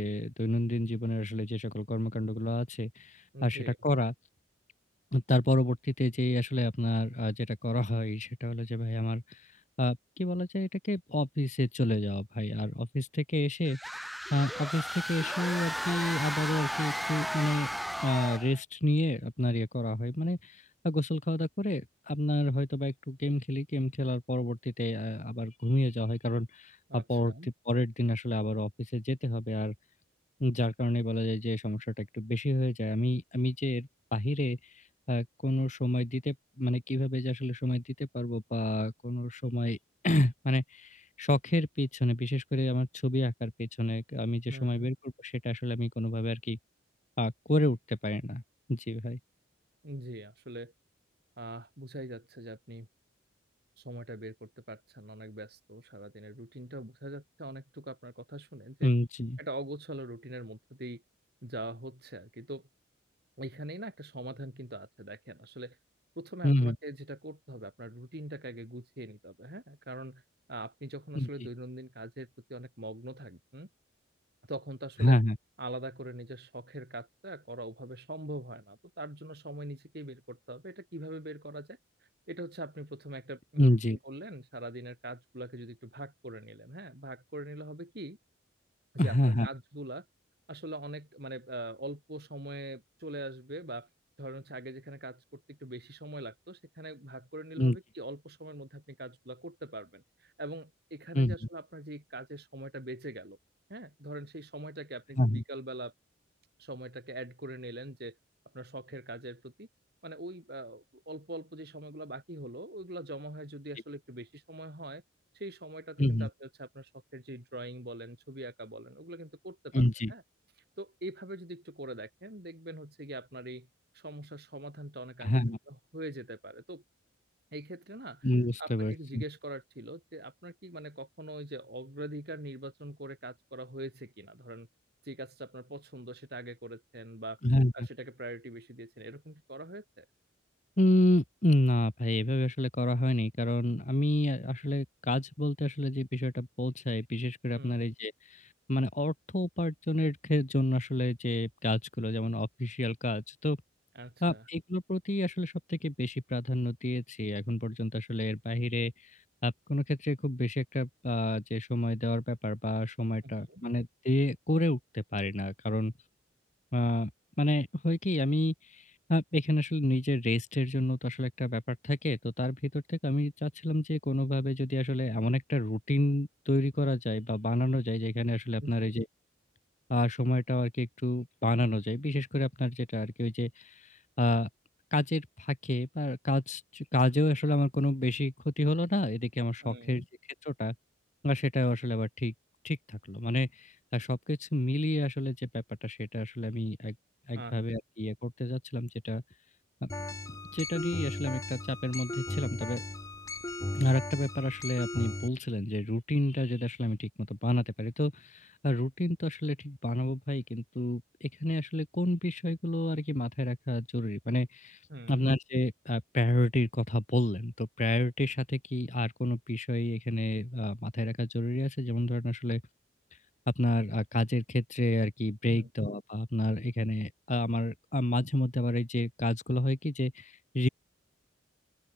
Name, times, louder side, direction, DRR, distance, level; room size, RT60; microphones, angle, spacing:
voice 1, 0.0-4.1 5.1-9.4 9.8-17.7 18.0-27.3 27.7-29.7 30.4-39.8 40.0-46.6 47.2-48.4 48.7-49.2 58.8-59.4 66.4-66.8 71.2-71.3 75.0-75.4 83.6-84.0 89.0-89.5 97.6-97.8 101.1-101.3 105.2-105.4 116.0-116.3 119.7-120.1 125.2-125.6 128.2-129.2 137.4-137.7 140.8-153.6 154.2-159.1 159.4-165.9 166.7-167.1 167.4-179.1 179.9-184.5 184.9-190.0 190.4-190.7 191.2-192.3 192.6-197.0 197.3-199.2 199.8-199.9 200.5-202.8 203.7-214.8 215.1-222.6 223.5-230.7, left 1 dB, 40° left, 1.7 m, -29 dB
voice 2, 3.3-3.8 26.9-27.5 44.5-44.9 49.8-50.7 51.4-52.9 53.8-58.9 59.4-61.0 61.4-62.6 63.4-65.8 66.2-70.2 70.5-73.7 74.5-75.2 75.6-81.8 82.3-88.2 88.9-90.1 90.5-93.9 94.2-103.4 103.7-105.9 106.6-108.2 108.5-109.7 110.0-115.0 115.3-120.2 120.8-123.7 123.9-125.3 125.7-126.8 127.5-128.3 128.6-134.7 135.0-137.4 137.7-140.1 147.5-147.7 153.9-154.4 163.2-163.6 178.6-178.9 189.6-190.1 197.3-197.6 214.9-215.3 225.5-225.7, right 1 dB, 55° right, 7.7 m, -42 dB
sound 1, 13.7-18.6, equal, ahead, 0.6 m, -35 dB
sound 2, 199.9-205.3, left 2 dB, 15° left, 0.9 m, -37 dB
open air
head